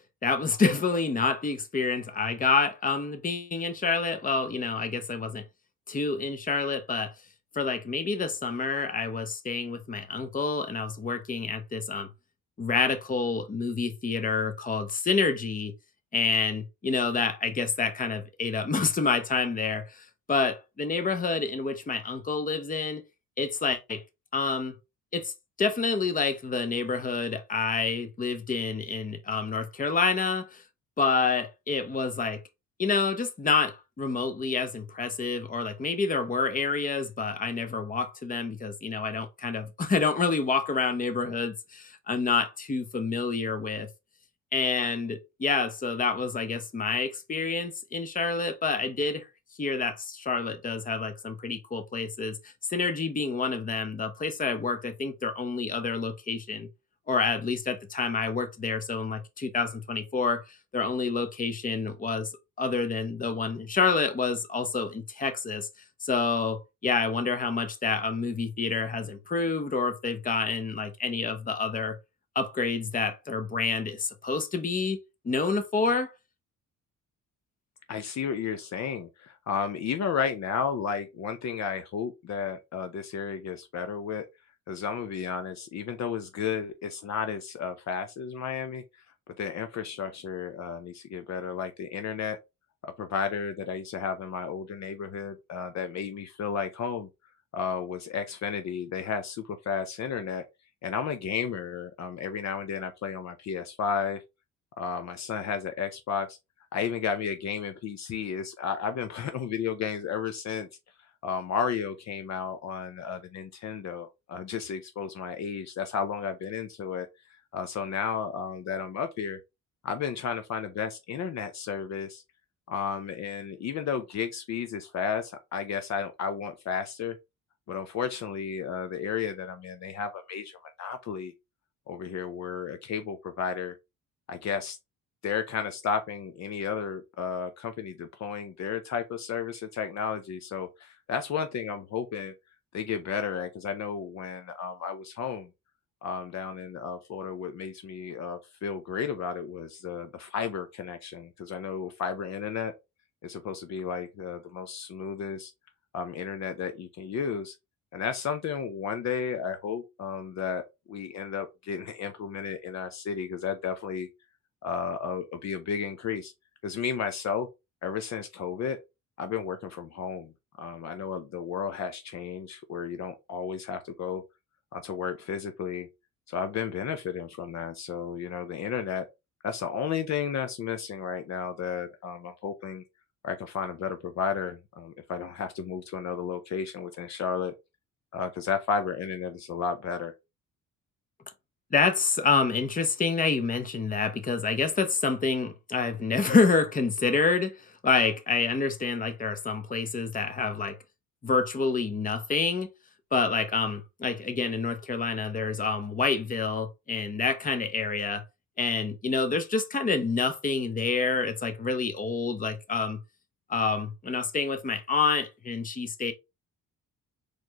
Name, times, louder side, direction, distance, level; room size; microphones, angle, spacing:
voice 1, 0.2-5.4 5.9-7.1 7.5-12.1 12.6-15.7 16.1-23.0 23.4-24.0 24.3-24.7 25.1-25.3 25.6-30.6 31.0-32.4 32.8-43.9 44.5-49.2 49.6-56.7 57.1-62.3 62.6-65.7 66.0-72.0 72.3-75.0 75.2-76.1 191.7-200.8 201.2-202.7 203.1-208.2 208.6-213.0 213.5-216.1, left 4 dB, 25° left, 0.8 m, -28 dB
voice 2, 77.9-84.2 84.7-88.8 89.4-92.4 92.8-97.1 97.5-100.4 100.8-104.2 104.8-106.4 106.7-110.7 111.2-117.1 117.5-119.4 119.8-122.2 122.7-127.2 127.7-131.3 131.9-133.8 134.3-134.8 135.2-142.3 142.7-145.5 146.0-152.7 153.2-155.5 155.9-157.6 157.9-164.1 164.6-166.3 166.6-167.5 167.8-168.8 169.2-170.3 170.6-174.2 174.7-175.9 176.3-179.1 179.4-182.8 183.2-187.5 188.1-190.1, left 7 dB, 55° left, 0.6 m, -33 dB
4.2 x 3.2 x 2.9 m
cardioid pair, 95°, 33 cm